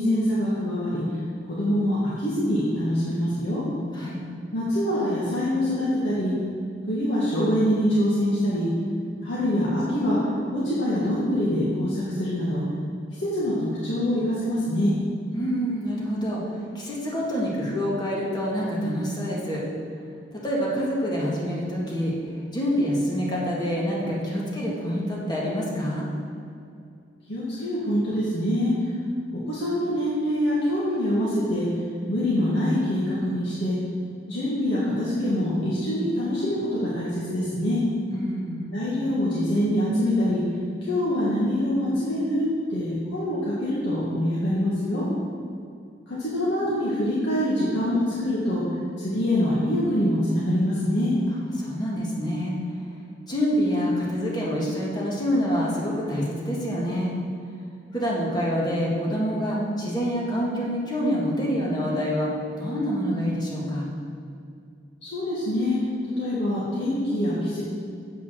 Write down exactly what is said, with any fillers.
新鮮さが加わり、子供も飽きずに楽しめますよ。夏は野菜を育てたり、冬は省エネに挑戦したり、春や秋は落ち葉やどんぐりで工作するなど、季節の特徴を活かせますね。なるほど。季節ごとに工夫を変えるとなんか楽しそうです。例えば家族で始めるとき、準備や進め方で何か気をつけるポイントってありますか？気をつけるポイントですね。お子さんの年齢や興味に合わせて無理のない計画にして、準備や片付けも一緒に楽しむことが大切ですね。うん。材料を事前に集めたり、今日は何色を集めるって声をかけると盛り上がりますよ。活動の後に振り返る時間を作ると、次への意欲にもつながりますね。あ、そうなんですね。準備や片付けも一緒に楽しむのはすごく大切ですよね。普段の会話で子供が自然や環境に興味を持てるような話題はどんなものがいいでしょうか？そうですね。例えば天気や季節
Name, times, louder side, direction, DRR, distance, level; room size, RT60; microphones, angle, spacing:
voice 1, 0.0-3.6 4.5-6.3 6.9-8.7 9.2-10.2 10.5-12.6 13.2-14.9 27.3-28.9 29.3-31.7 32.1-33.8 34.3-37.8 38.7-40.4 40.8-45.1 46.1-48.6 49.0-51.1 65.0-65.8 66.2-67.6, left 1 dB, 70° left, -8 dB, 1.8 m, -25 dB
voice 2, 15.3-16.4 16.7-19.6 20.3-22.1 22.5-26.0 38.1-38.7 51.6-52.5 53.3-57.1 57.9-62.3 62.6-63.9, equal, 25° left, -5 dB, 1.9 m, -26 dB
8.4 x 5.6 x 6.1 m, 2.4 s
head